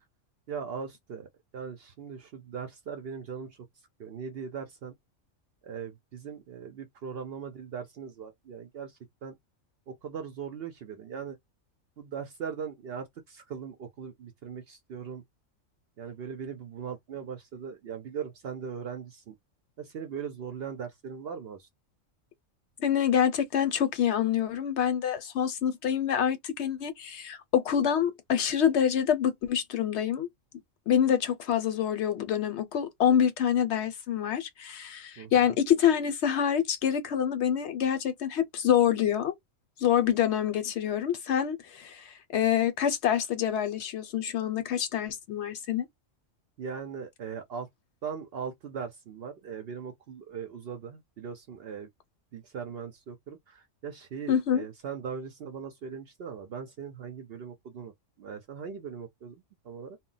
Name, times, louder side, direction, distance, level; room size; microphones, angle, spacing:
voice 1, 0.5-1.3 1.5-3.7 4.0-4.9 5.6-9.4 9.9-11.4 12.0-15.2 16.0-19.4 19.8-21.7 35.2-35.6 46.6-47.7 48.0-51.9 52.3-57.9 58.2-59.4 59.6-60.0, right 6 dB, 65° right, 0.6 m, -39 dB
voice 2, 22.8-30.3 30.9-39.3 39.8-45.9 54.3-54.6, left 9 dB, 65° left, 0.8 m, -26 dB
2.1 x 2.0 x 3.7 m
omnidirectional pair, 1.3 m